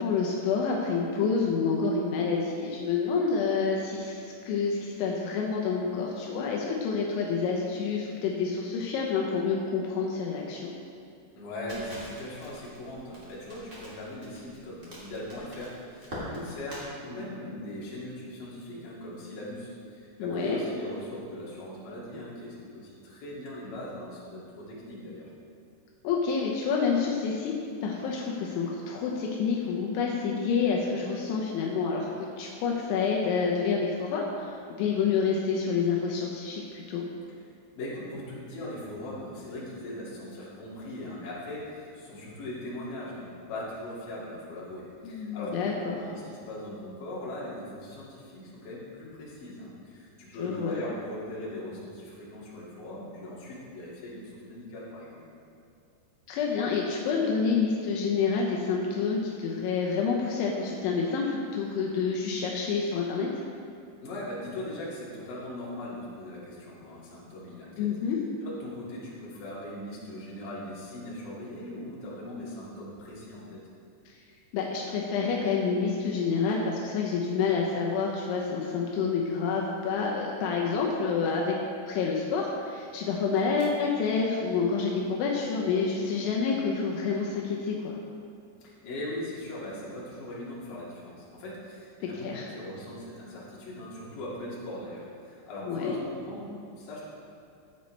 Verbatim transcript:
pour le sport après une pause ou encore une maladie et je me demande, heu, si ce que ce qui se passe vraiment dans mon corps, tu vois? Est-ce que tu aurais, toi, des astuces ou peut-être des sources fiables, hein, pour mieux comprendre ces réactions? Ouais, mais c'est une situation assez courante. Bah, tu vois, tu peux regarder des sites comme Dites-moi le faire ou CERN ou même des chaînes YouTube scientifiques hein, comme Syllabus. Puis après, il y a Ouais, aussi les ressources de l'assurance maladie hein, qui expliquent aussi très bien les bases hein, sans être trop technique d'ailleurs. OK, mais tu vois, même sur ces sites, parfois je trouve que c'est encore trop technique ou pas assez lié à ce que je ressens finalement. Alors que tu crois que ça aide à de lire des forums ou bien il vaut mieux rester sur les infos scientifiques plutôt? Bah écoute, pour tout te dire, les forums, c'est vrai qu'ils aident à se sentir compris, hein, mais après, ce sont surtout des témoignages, donc pas toujours fiables, il faut l'avouer. Mmh, Alors pour d'accord, comprendre ce qui se passe dans ton corps, là, les infos scientifiques sont quand même plus précises, hein. Tu je peux vois. d'ailleurs repérer des ressentis fréquents sur les forums, puis ensuite vérifier avec une source médicale, par exemple. Très bien. Et tu peux me donner une liste générale des symptômes qui devraient vraiment pousser à consulter un médecin plutôt que de juste chercher sur internet? Ouais, bah dis-toi déjà que c'est totalement normal de se poser la question quand un symptôme il inquiète. Mmh. Toi, de ton côté, tu préférerais une liste générale des signes à surveiller ou tu as vraiment des symptômes précis en tête? Bah, je préférerais quand même une liste générale parce que c'est vrai que j'ai du mal à savoir, tu vois, si un symptôme est grave ou pas. Heu, par exemple, heu, avec après le sport, j'ai parfois mal à la tête ou encore j'ai des courbatures, mais je sais jamais quand il faut vraiment s'inquiéter, quoi. Et oui, c'est sûr, bah, c'est pas toujours évident de faire la différence. En fait, il C'est y a clair. beaucoup qui ressentent cette incertitude, hein, surtout après le sport d'ailleurs. Alors pour mieux te Ouais. comprendre, sache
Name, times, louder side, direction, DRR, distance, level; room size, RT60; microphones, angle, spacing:
voice 1, 0.0-10.7 20.2-20.6 26.0-27.5 27.8-37.0 45.0-46.0 50.4-50.7 56.3-63.3 67.8-68.2 74.1-74.2 74.5-81.6 81.9-88.0 92.2-92.5 95.6-96.0, left 5 dB, 80° left, -1 dB, 3.1 m, -28 dB
voice 2, 11.4-25.3 37.7-55.2 64.0-67.9 68.4-73.6 88.6-97.0, left 1 dB, 50° left, -7 dB, 3.4 m, -39 dB
Crackle, 11.7-16.8, equal, 25° right, 1.9 m, -44 dB
14.5 x 8.2 x 3.3 m, 2.4 s
omnidirectional pair, 5.4 m